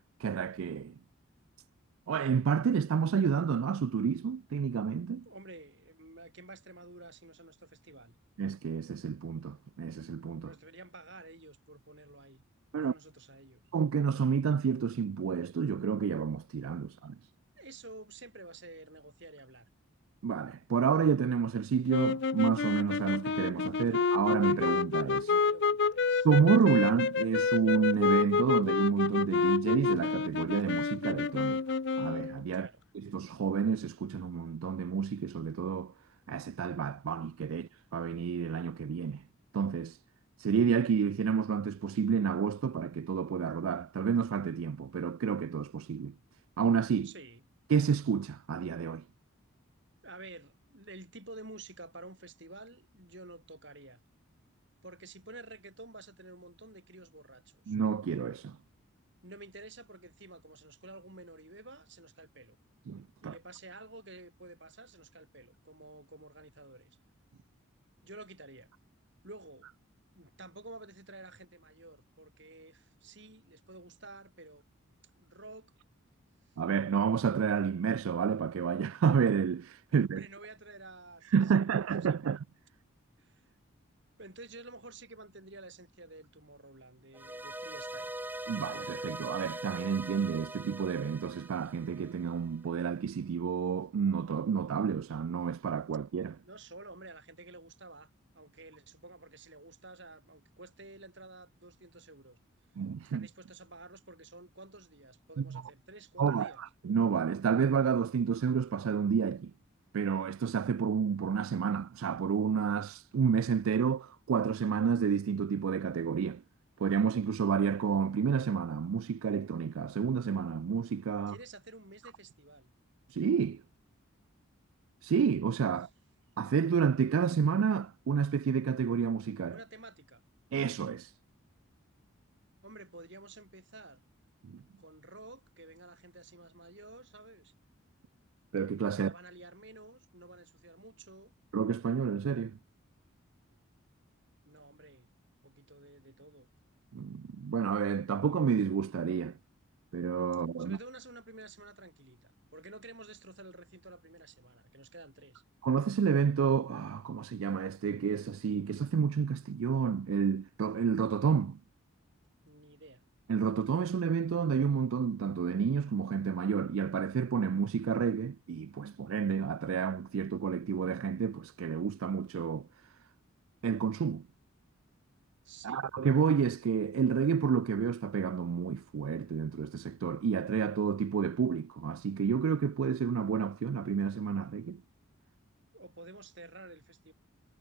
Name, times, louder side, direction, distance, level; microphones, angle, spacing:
voice 1, 0.2-1.0 2.1-5.3 8.4-10.5 12.7-12.9 13.7-17.2 20.2-25.3 26.2-31.6 32.0-32.7 33.0-35.9 36.3-39.2 39.5-40.0 40.4-46.1 46.6-47.1 47.7-49.0 57.7-58.6 62.9-63.4 76.6-80.3 81.3-82.4 88.5-96.4 102.8-103.3 105.4-105.6 106.2-109.5 109.9-116.4 116.8-121.4 123.1-123.6 125.0-125.9 126.4-129.6 130.5-131.1 134.4-134.6 138.5-139.1 141.5-142.6 146.9-149.4 149.9-150.8 155.6-161.6 163.3-172.7 173.6-174.3 175.6-184.8, right 6 dB, 80° right, 0.4 m, -30 dB
voice 2, 5.3-8.2 10.4-12.4 12.8-13.6 17.6-19.7 25.2-26.3 32.5-32.8 47.0-47.4 50.0-54.0 54.8-57.8 59.2-62.6 63.2-66.9 68.0-68.7 69.2-69.7 70.2-74.7 75.2-75.7 76.5-76.6 80.1-82.4 83.2-83.4 84.2-88.1 96.4-102.4 103.1-106.6 121.3-122.7 129.5-130.2 132.6-134.0 134.8-137.5 139.0-141.3 144.5-145.1 145.4-146.5 150.6-155.4 162.4-163.0 175.4-175.8 185.7-187.1, right 2 dB, 55° right, 5.7 m, -51 dB
sound 1, 21.9-32.4, left 5 dB, 55° left, 0.5 m, -29 dB
sound 2, 87.1-92.4, right 1 dB, 10° right, 3.9 m, -42 dB
head